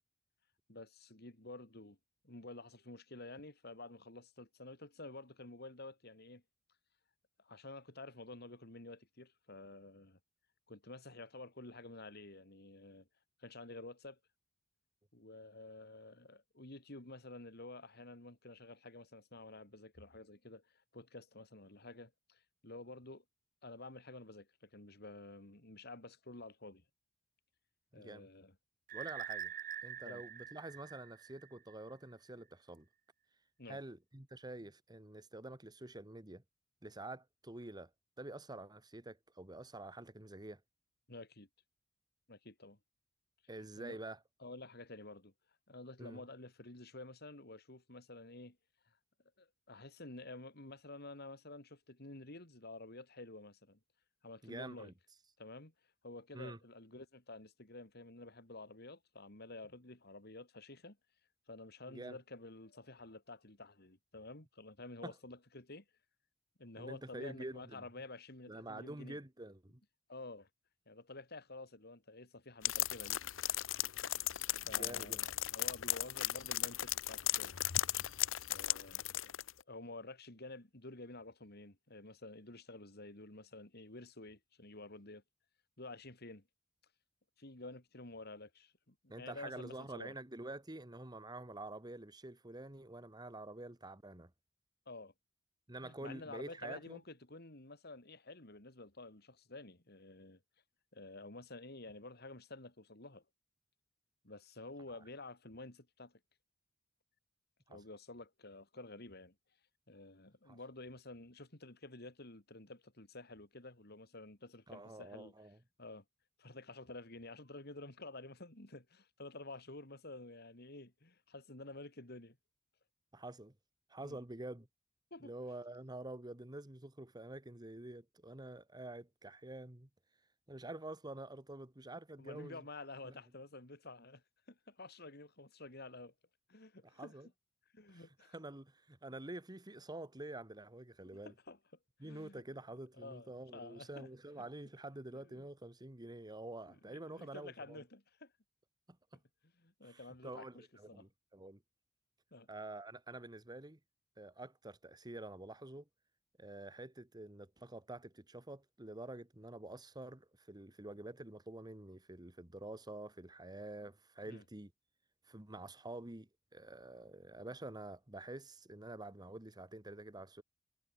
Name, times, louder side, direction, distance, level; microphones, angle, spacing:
voice 1, 0.7-2.0 2.2-6.4 7.4-10.2 10.7-13.1 13.4-14.2 15.1-23.2 23.6-26.8 27.9-28.5 30.0-30.2 33.6-33.8 41.1-41.5 42.3-42.8 43.8-44.0 44.4-45.3 45.7-48.6 49.4-53.8 54.2-54.9 55.4-55.7 56.0-61.0 61.5-65.8 66.6-69.2 70.1-70.5 70.9-73.2 74.5-77.5 78.5-79.3 79.7-85.2 85.8-86.5 87.4-90.2 94.8-95.1 95.8-100.4 100.9-103.2 104.2-106.2 107.7-109.3 109.9-115.3 115.8-116.0 116.4-122.4 124.0-124.2 125.1-125.3 132.2-136.1 136.5-137.2 137.7-138.3 141.0-141.6 142.0-142.4 143.0-144.1 145.1-145.5 146.7-148.3 149.5-151.1 152.3-152.5 164.2-164.4, left 2 dB, 55° left, 3.4 m, -51 dB
voice 2, 28.0-28.3 28.9-29.5 29.8-32.9 33.7-36.4 36.8-37.9 38.2-40.6 43.5-44.2 46.0-46.2 54.4-54.9 56.3-56.6 61.9-62.2 65.0-65.1 66.8-67.8 68.5-69.8 74.7-75.2 89.1-94.3 95.7-97.0 107.7-107.8 110.5-110.6 114.7-115.6 123.1-123.5 123.9-124.7 125.2-129.9 130.5-132.6 133.0-133.1 137.0-137.3 137.9-138.1 138.3-141.3 142.0-147.8 148.9-149.2 149.8-151.6 152.5-153.8 154.2-155.9 156.4-164.7 165.2-170.4, right 2 dB, 20° right, 1.5 m, -48 dB
Strange Experimental Sound, 28.9-31.7, right 9 dB, 45° right, 1.1 m, -45 dB
sound 1, 72.6-79.5, left 14 dB, 85° left, 0.8 m, -36 dB
head